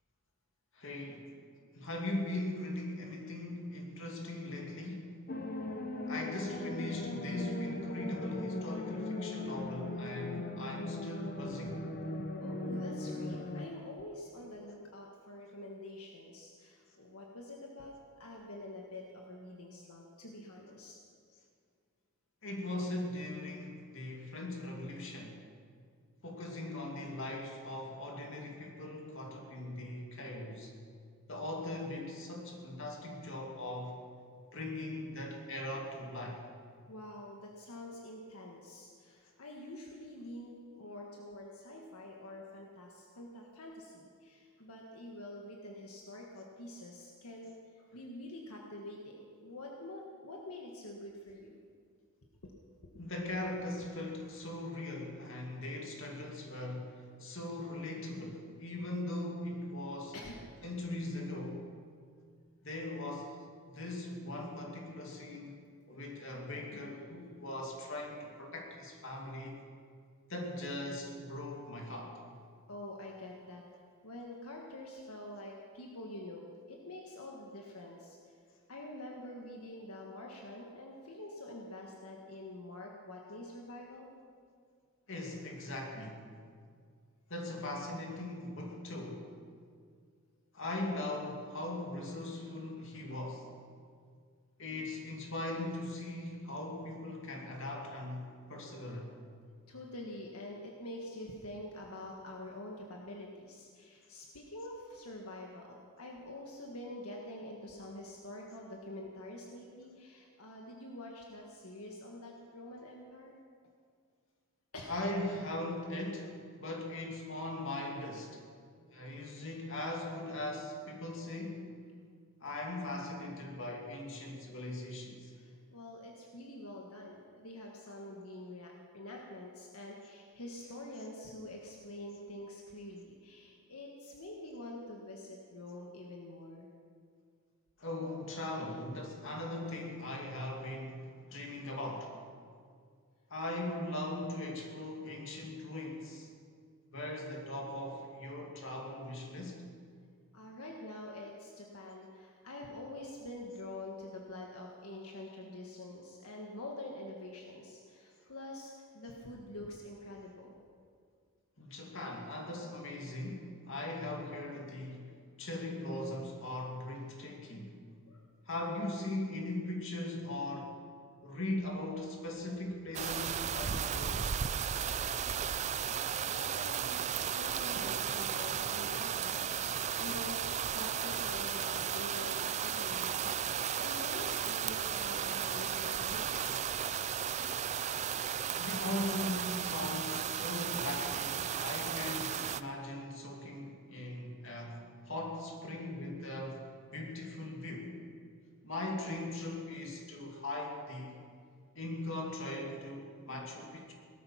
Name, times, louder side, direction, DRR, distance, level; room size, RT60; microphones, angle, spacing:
voice 1, 0.7-1.3 1.7-5.2 6.1-11.8 22.4-25.4 26.2-30.7 31.3-34.0 34.5-36.4 53.0-60.1 60.6-61.6 62.6-63.4 63.7-65.5 65.9-69.5 70.3-72.2 85.1-86.2 87.3-89.3 90.5-93.5 94.6-99.1 114.9-118.4 118.9-121.7 122.4-125.3 137.8-142.2 143.3-146.3 146.9-149.6 161.6-167.7 168.5-170.7 171.2-174.2 188.6-196.6 196.9-197.9 198.6-201.2 201.8-203.9, left 1 dB, 60° left, 1 dB, 2.5 m, -40 dB
sound 1, 5.3-13.7, left 1 dB, 45° left, 1.0 m, -38 dB
voice 2, 12.4-21.0 36.9-51.6 52.4-52.5 60.1-60.4 66.7-66.9 72.7-73.6 74.0-78.4 78.7-84.1 99.7-113.3 114.7-114.9 125.2-136.7 150.3-160.5 166.5-166.6 168.1-168.2 176.2-180.4 180.7-186.6, left 1 dB, 85° left, 0 dB, 1.6 m, -46 dB
sound 2, 172.9-192.6, right 8 dB, 30° right, 0.4 m, -34 dB
18.5 x 13.0 x 5.9 m, 2.1 s
head